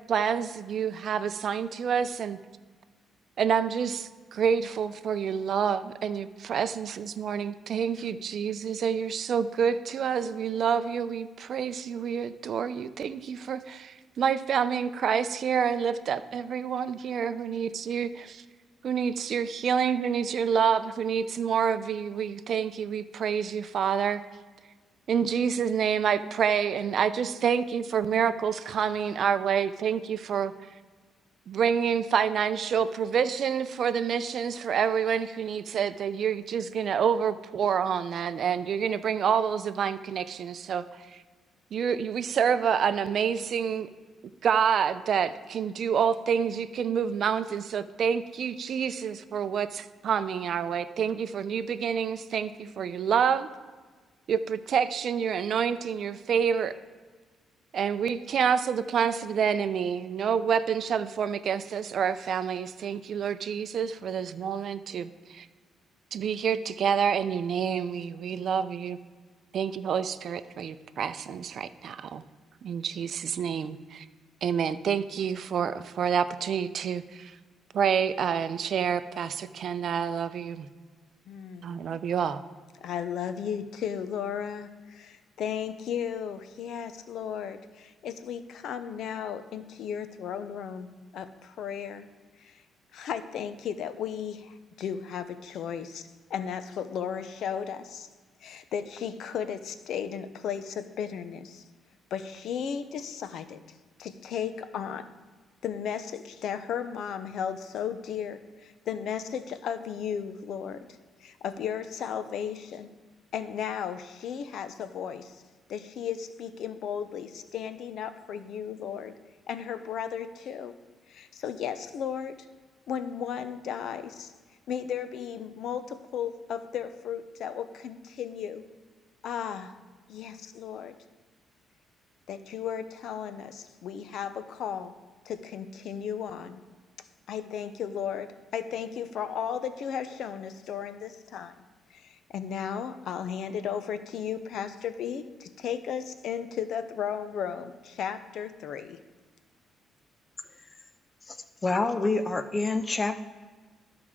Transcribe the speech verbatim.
plans you have assigned to us, and and I'm just grateful for your love and your presence this morning. Thank you, Jesus, that you're so good to us. We love you, we praise you, we adore you. Thank you for my family in Christ here. I lift up everyone here who needs you, who needs your healing, who needs your love, who needs more of you. We thank you, we praise you, Father. In Jesus' name I pray, and I just thank you for miracles coming our way. Thank you for bringing financial provision for the missions, for everyone who needs it, that you're just going to overpour on that, and you're going to bring all those divine connections. So you, you we serve a, an amazing God that can do all things. You can move mountains. So thank you, Jesus, for what's coming our way. Thank you for new beginnings. Thank you for your love, your protection, your anointing, your favor. And we cancel the plans of the enemy. No weapon shall be formed against us or our families. Thank you, Lord Jesus, for this moment to, to be here together in your name. We, we love you. Thank you, Holy Spirit, for your presence right now. In Jesus' name, amen. Thank you for, for the opportunity to pray and share. Pastor Kenda, I love you. I love you all. I love you too, Laura. Thank you. Yes, Lord. As we come now into your throne room of prayer, I thank you that we do have a choice. And that's what Laura showed us, that she could have stayed in a place of bitterness, but she decided to take on the message that her mom held so dear, the message of you, Lord, of your salvation. And now she has a voice that she is speaking boldly, standing up for you, Lord, and her brother too. So yes, Lord, when one dies, may there be multiple of their fruits that will continue. Ah, yes, Lord, that you are telling us we have a call to continue on. I thank you, Lord. I thank you for all that you have shown us during this time. And now I'll hand it over to you, Pastor V, to take us into the throne room, chapter three. Well, we are in chapter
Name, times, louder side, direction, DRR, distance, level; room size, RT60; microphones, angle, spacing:
voice 1, 0.1-2.4 3.4-18.4 18.8-24.2 25.1-30.5 31.5-41.2 41.7-43.9 44.4-53.5 54.3-56.7 57.7-65.5 66.1-69.0 69.5-72.2 72.6-74.1 74.4-77.4 77.7-80.7 81.6-82.4, right 7 dB, 60° right, 13 dB, 0.4 m, -28 dB
voice 2, 81.3-81.9 82.8-92.1 92.4-92.6 92.9-98.1 98.4-101.6 102.1-103.6 104.0-105.1 105.6-110.9 111.2-112.9 113.3-115.4 115.7-119.2 119.5-120.8 121.1-122.5 122.9-124.3 124.7-128.6 129.2-129.8 130.1-130.9 132.3-134.9 135.3-136.6 137.3-141.5 141.9-149.0, left 8 dB, 75° left, 11 dB, 0.6 m, -35 dB
voice 3, 151.6-153.2, left 3 dB, 30° left, 11 dB, 0.5 m, -27 dB
13.0 x 4.7 x 3.7 m, 1.4 s
cardioid pair, 90°, 0 cm